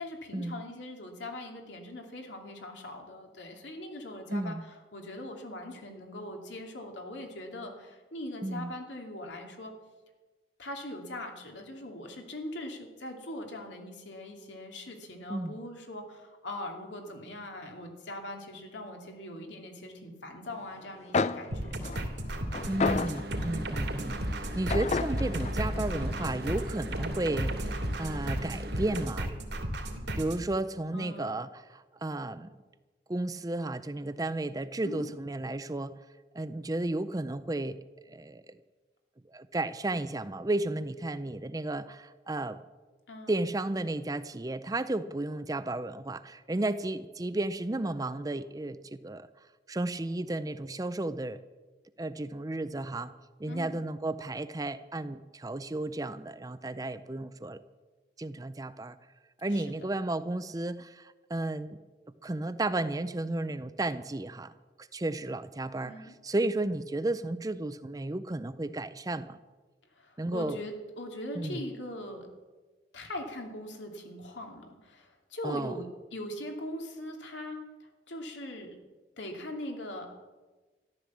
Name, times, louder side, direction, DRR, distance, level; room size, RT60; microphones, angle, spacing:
voice 1, 0.0-9.7 10.6-22.0 30.9-31.3 34.8-35.1 43.1-43.3 53.5-53.8 59.5-59.9 65.8-66.1 70.0-72.3 72.9-78.8 79.2-80.1, left 1 dB, 85° left, 2 dB, 2.7 m, -41 dB
voice 2, 4.3-4.6 8.4-8.7 15.3-15.6 22.7-29.3 30.2-32.5 33.1-36.0 36.3-37.8 38.1-38.6 39.3-42.6 43.3-49.3 49.7-51.4 52.0-53.1 53.4-57.6 58.2-59.0 59.4-61.8 62.2-64.5 64.9-69.4 70.2-70.6 71.3-71.6 75.4-75.7, right 2 dB, 20° right, 13 dB, 0.5 m, -33 dB
sound 1, 20.8-20.9 21.1-23.7 24.7-26.6, left 4 dB, 35° left, 0.4 m, -32 dB
sound 2, 21.5-30.4, right 1 dB, 75° right, 2.3 m, -34 dB
Mechanical fan, 22.5-29.1, right 1 dB, 60° right, 1.3 m, -42 dB
14.0 x 11.5 x 7.3 m, 1.3 s
head